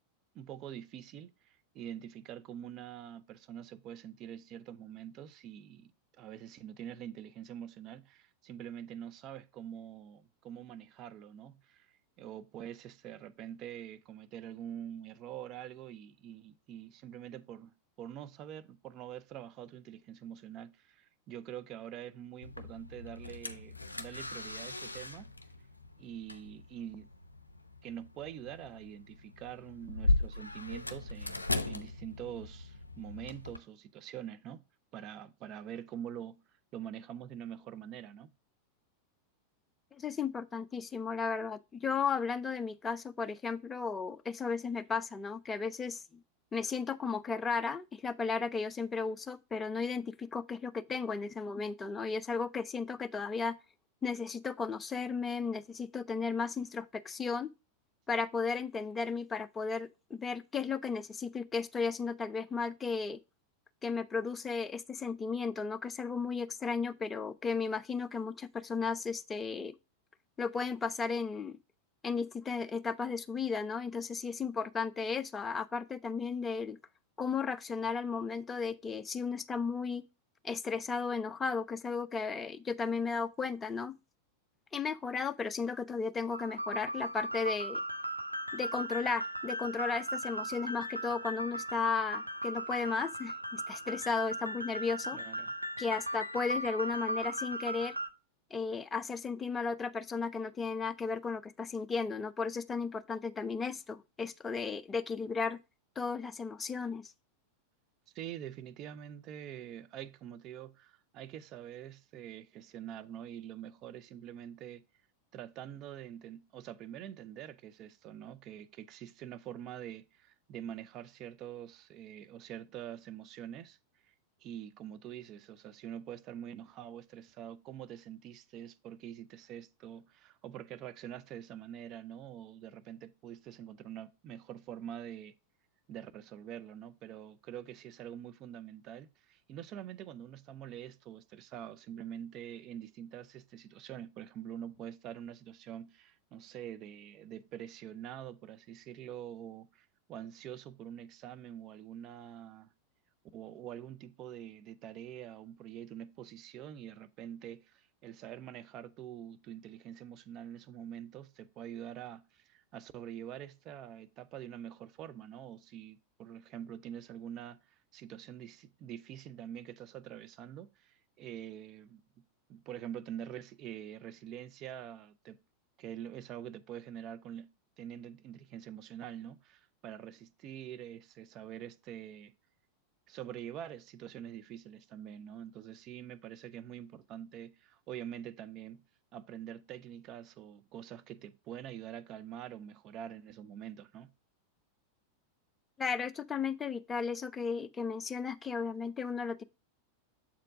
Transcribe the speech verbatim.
un poco difícil identificar cómo una persona se puede sentir en ciertos momentos y a veces si no tienes la inteligencia emocional, simplemente no sabes cómo, cómo manejarlo, ¿no? O puedes este, de repente cometer algún error, algo, y, y- y simplemente por, por no saber, por no haber trabajado tu inteligencia emocional, yo creo que ahora es muy importante darle, darle prioridad a este tema y, y que nos puede ayudar a identificar nuestros sentimientos en, en distintos momentos o situaciones, ¿no? Para, para ver cómo lo, lo manejamos de una mejor manera, ¿no? Eso es importantísimo, la verdad. Yo hablando de mi caso, por ejemplo, eso a veces me pasa, ¿no? Que a veces me siento como que rara, es la palabra que yo siempre uso, pero no identifico qué es lo que tengo en ese momento, ¿no? Y es algo que siento que todavía necesito conocerme, necesito tener más introspección para poder entenderme y para poder ver qué es lo que necesito y qué estoy haciendo tal vez mal que que me produce este sentimiento, ¿no? Que es algo muy extraño, pero que me imagino que muchas personas, este, lo pueden pasar en, en distintas etapas de su vida, ¿no? Entonces sí es importante eso, a- aparte también del cómo reaccionar al momento de que si uno está muy estresado o enojado, que es algo que yo también me he dado cuenta, ¿no? He mejorado, pero siento que todavía tengo que mejorar la parte de de controlar, de controlar estas emociones más que todo cuando uno está que no puede más, está estresado, está muy nervioso, Claro. que hasta puedes de alguna manera sin querer eh, hacer sentir mal a otra persona que no tiene nada que ver con lo que está sintiendo, ¿no? Por eso es tan importante también esto, esto de, de equilibrar todas las emociones. Sí, definitivamente hay, como te digo, hay que saber este, gestionar, ¿no? Y lo mejor es simplemente tratando de entender, o sea, primero entender qué es esto, ¿no? Que, que existe una forma de, de manejar ciertos eh, o ciertas emociones. Y como tú dices, o sea, si uno puede estar muy enojado o estresado, ¿cómo te sentiste? ¿Por qué hiciste esto? ¿O por qué reaccionaste de esa manera, ¿no? O de repente pudiste encontrar una mejor forma de, de resolverlo, ¿no? Pero creo que sí es algo muy fundamental. Y no solamente cuando uno está molesto o estresado, simplemente en distintas este, situaciones. Por ejemplo, uno puede estar en una situación, no sé, de, de presionado, por así decirlo, o, o ansioso por un examen o alguna o, o algún tipo de, de tarea, un proyecto, una exposición, y de repente el saber manejar tu, tu inteligencia emocional en esos momentos te puede ayudar a, a sobrellevar esta etapa de una mejor forma, ¿no? O si, por ejemplo, tienes alguna situación dis- difícil también que estás atravesando, eh, por ejemplo, tener res- eh, resiliencia, te- que es algo que te puede generar con, la- teniendo inteligencia emocional, ¿no? Para resistir, ese saber este sobrellevar situaciones difíciles también, ¿no? Entonces sí me parece que es muy importante, obviamente también aprender técnicas o cosas que te pueden ayudar a calmar o mejorar en esos momentos, ¿no? Claro, es totalmente vital eso que, que mencionas, que obviamente uno lo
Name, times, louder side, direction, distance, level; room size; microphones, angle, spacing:
voice 1, 0.3-11.9 12.2-17.7 18.0-25.3 26.0-27.1 27.8-34.6 34.9-36.4 36.7-38.3 95.1-95.5 108.1-114.8 115.3-123.8 124.1-124.2 124.4-135.3 135.9-152.7 153.3-167.6 167.9-172.0 172.5-175.4 175.8-177.5 177.8-182.3 183.1-188.8 189.1-194.1, right 10 dB, 35° right, 0.5 m, -45 dB
sound 1, 22.4-33.6, left 2 dB, 80° left, 0.4 m, -37 dB
voice 2, 40.0-46.0 46.5-53.6 54.0-57.5 58.1-63.2 63.8-69.8 70.4-71.6 72.0-76.8 77.2-80.0 80.4-84.0 84.7-87.8 88.5-95.2 95.8-97.9 98.5-105.6 106.0-107.1 195.8-199.4, left 5 dB, 15° left, 0.5 m, -35 dB
sound 2, 86.3-98.1, right 1 dB, 85° right, 0.5 m, -37 dB
7.2 x 4.4 x 3.5 m
figure-of-eight pair, 90°, 0 cm